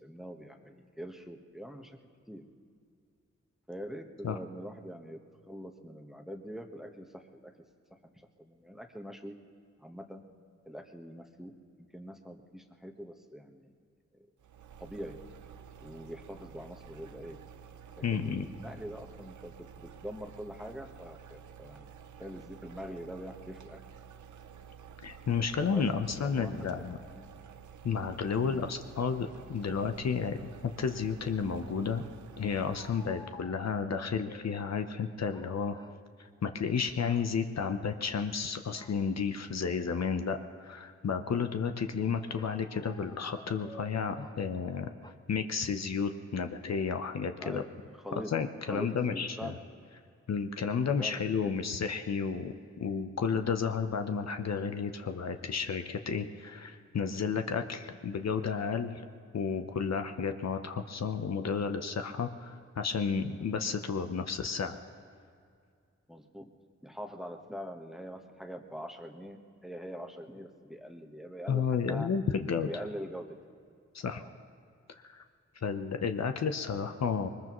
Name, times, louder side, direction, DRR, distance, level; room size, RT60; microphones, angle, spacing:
voice 1, 0.0-2.0 2.3-2.4 3.7-5.2 5.5-7.5 8.2-9.3 9.8-10.2 10.7-11.5 11.8-13.7 14.1-14.3 14.8-15.2 15.8-17.4 18.0-21.9 22.2-23.8 25.7-25.8 26.2-26.7 27.1-27.3 28.4-28.7 47.4-47.6 48.0-48.3 48.7-49.6 51.0-51.2 66.1-66.5 66.8-72.1 72.6-73.3 74.1-74.3, equal, ahead, 3 dB, 1.2 m, -43 dB
sound 1, 14.4-33.3, right 8 dB, 80° right, 0.6 m, -51 dB
voice 2, 18.0-18.5 25.0-27.0 27.8-30.4 30.8-32.0 32.4-35.8 36.2-44.9 45.3-47.6 48.3-49.5 50.3-59.0 59.3-64.8 71.5-72.8 73.9-74.2 74.9-75.2 75.6-77.3, left 6 dB, 65° left, 7 dB, 0.8 m, -32 dB
sound 2, 32.5-34.7 35.3-36.1 36.4-36.6 37.0-37.3 38.7-39.0 39.5-39.6 40.0-40.4 42.4-44.4 45.0-45.1, left 1 dB, 15° left, 0.7 m, -52 dB
22.0 x 20.5 x 3.1 m, 2.2 s
cardioid pair, 60°, 29 cm